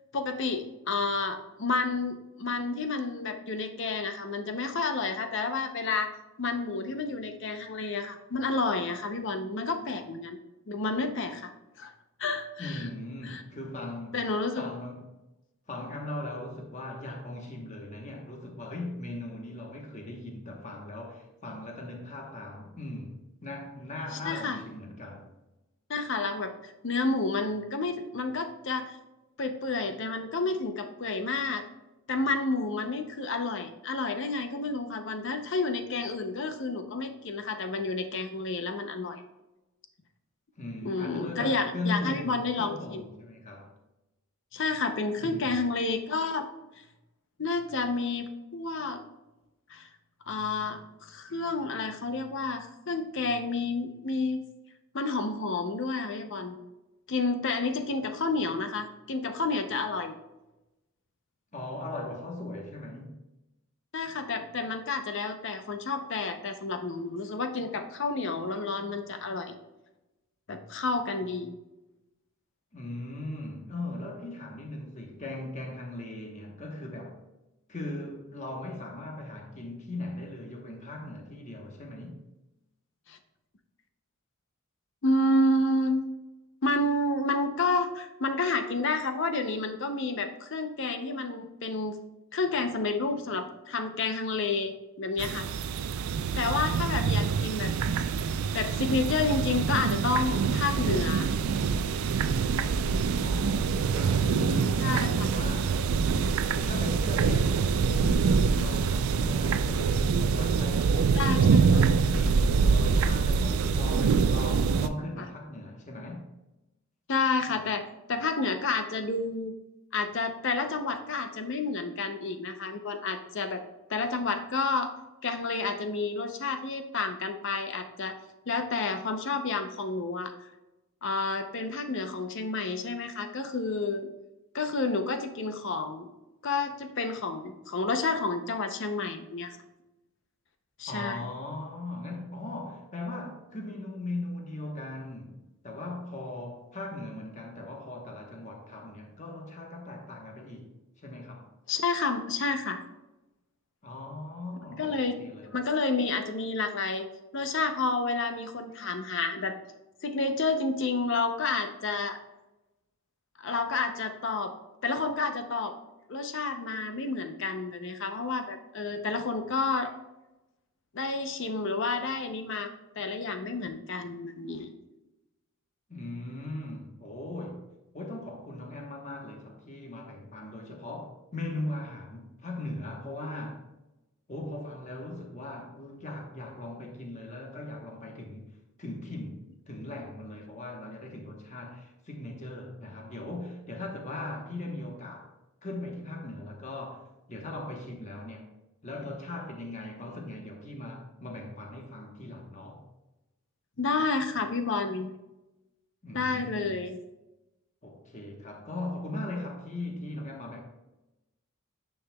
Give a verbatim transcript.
ปกติอ่ามันมันที่มันแบบอยู่ในแกงอะค่ะมันจะไม่ค่อยอร่อยค่ะแต่ว่าเวลามันหมูที่มันอยู่ในแกงฮังเลอะค่ะมันอร่อยอะค่ะพี่บอลมันก็แปลกเหมือนกันหรือมันไม่แปลกค่ะอืมคือฟังแต่หนูรู้สึกฟังฟังแอมเล่าแล้วรู้สึกว่าอยากลองชิมเลยนะเนี่ยรู้สึกว่าเฮ้ยเมนูนี้เราไม่เคยได้ยินแต่ฟังแล้วฟังแล้วก็นึกภาพตามอืมน่าน่าน่าลองใช่ค่ะ ชิมเหมือนกันใช่ค่ะแล้วแบบเนื้อหมูมันก็ไม่มันก็จะเปื่อยๆแต่มันก็ไม่ถึงกับเปื่อยมากแต่มันหมูมันนี่คืออร่อยอร่อยได้ไงก็ไม่รู้ค่ะวันถ้าถ้าอยู่ในแกงอื่นก็คือหนูก็ไม่กินนะคะแต่มันอยู่ในแกงฮังเลแล้วมันอร่อยอืมอืมอันนี้คือแบบก็อยากเครื่องอยากปรุงให้พี่บอลได้เครื่องลองชิม บ่งใช่ไหมครับใช่ค่ะเป็นเครื่องแกอืมงฮังเลก็น่าจะมีพวกเอ่อเครื่องอะไรเขาเรียกว่าเครื่องแกงมีมีมันหอมหอมด้วยค่ะพี่บอลกินแต่อันนี้จะกินกับข้าวเหนียวนะคะกินกับข้าวเหนียวจะอร่อยอ๋ออร่อยกว่าข้าวสวยใช่ไหม ใช่ค่ะแต่แต่มันก็อาจจะแล้วแต่คนชอบแต่แต่สำหรับหนูหนูรู้สึกว่ากินกับข้าวเหนียวร้อนๆมันจะอร่อยแบบเข้ากันดีอืมเออแล้วพี่ถามนิดนึงสิแกงแกงฮังเลเนี่ยก็คือแบบคือเราไม่สามารถไปหากินที่ไหนได้เลยยกเว้นภาคเหนือที่เดียวใช่ไหมอืม มันมันก็มันก็หากินได้ค่ะเพราะว่าเดี๋ยวนี้มันก็มีแบบเครื่องแกงที่มันเป็นเครื่องแกงสำเร็จรูปสำหรับทำแกงฮังเลแบบเนี้ยค่ะแต่ว่าถ้าแบบอยากกินแบบแบบซิกเนเจอร์จริงๆก็อาจจะต้องภาคเหนือใช่ค่ะใช่ใช่ค่ะต้องขึ้นมาภาคค่ะเหนือใช่ไหมใช่ค่ะแต่แต่ภาคเหนือก็อาจจะดูอาจจะแต่ละจังหวัดก็อาจจะไม่เหมือนกันอีกนะคะพี่บอลอาจจะแบบแต่ละจังหวัดก็แกงฮังเลอาจจะมีรสชาติที่ต่างกันไปอาจจะแล้วแต่ความชอบอย่างของหนูอ่ะ เอ่อเป็นภาคเหนือของเชียงใหม่ใช่ไหมคะก็คือก็คือหนูก็จะกินของก็จะเป็นของของรสชาติของจังหวัดเชียงใหม่แบบเนี้ยค่ะอ๋อใช่งั้นอ๋อแปลว่าคือเมนูเมนูเดียวกันแต่ว่าพอภาคเหนือเหมือนกันแต่ว่าพอแต่ละจังหวัดทำเนี่ยก็รสชาติก็แตกต่างกันไปอีกใช่ไหมครับใช่ค่ะใช่ค่ะอ๋อโอก็เลยเคเลย มันก็เลยมีอาจจะมีหลากหลายรสชาติพอเวลามีคนถามหาแบบซิกเนเจอร์จริงๆเราก็อาจจะเราก็อาจจะตอบแต่ละคนก็อาจจะตอบรสชาติมาไม่เหมือนกันแบบนี้ค่ะเพราะว่าแบบเออแต่ละคนก็ได้ชิมหรือว่าได้อันนี้มาแต่ละอย่างไม่เหมือนกันแบบนี้ อืมโอ้ยโอ้ยต้องขอบคุณน้องแอมมากๆเลยครับที่มาแบ่งปันโดยเฉพาะเมนูอาหารภาคเหนือเพราะว่าโอ้พอฟังแล้วรู้สึกว่าอยากอยากลองไปกินเลยแล้วก็อยากลองไปถึงถึงถิ่นถึงแหล่งมันเลยเพราะว่าเราจะได้ถึงรสชาติซิกเนเจอร์นะครับเดี๋ยวเดี๋ยวถ้าเกิดว่าพี่ได้มีโอกาสขึ้นไปที่ภาคเหนือแล้วก็เดี๋ยวถ้าลองไปชิมแล้วเนี่ยแล้วรสชาติเป็นยังไงความรู้สึกไงเดี๋ยวพี่มามาแบ่งปันให้ฟังทีหลังเนาะได้ค่ะพี่บอลอืได้เลม ยโอเคครับก็ขอบคุณมากเลยครับที่ที่น้องแอมมาแบ่ง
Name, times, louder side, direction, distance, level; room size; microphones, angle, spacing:
voice 1, 0.1-6.1 6.4-10.4 10.7-11.5 11.8-11.9 12.2-12.8 13.2-13.4 14.1-14.7 24.2-24.6 25.9-29.0 29.4-31.6 32.1-39.2 40.8-43.0 44.5-46.5 47.4-49.0 49.7-49.9 50.3-54.4 54.9-56.6 57.1-60.2 63.9-69.6 70.5-71.5 83.1-83.2 85.0-86.0 86.6-91.9 92.3-95.5 96.4-97.7 98.5-101.3 104.8-105.3 111.1-111.8 117.1-119.5 119.9-123.6 123.9-124.9 125.2-128.1 128.5-130.3 131.0-134.1 134.5-136.1 136.4-139.6 140.8-141.2 151.7-152.8 154.8-155.2 155.5-157.1 157.3-159.5 160.0-162.2 163.4-164.5 164.8-165.7 166.1-169.9 170.9-172.7 173.0-174.7 203.8-205.1 206.1-206.9, left 3 dB, 60° left, 0.6 m, -30 dB
voice 2, 12.6-14.2 14.6-15.1 15.7-25.3 40.6-43.7 45.2-45.6 61.5-63.2 72.7-77.2 77.7-82.2 103.2-105.8 106.5-116.3 140.9-150.7 151.0-151.5 153.8-155.5 175.9-177.7 177.9-183.6 184.3-188.5 188.8-195.3 195.6-197.0 197.3-198.5 198.8-202.8 206.0-206.8 207.8-210.6, left 2 dB, 35° left, 1.0 m, -39 dB
sound 1, 95.2-114.9, right 5 dB, 80° right, 0.4 m, -25 dB
9.6 x 5.6 x 2.2 m
head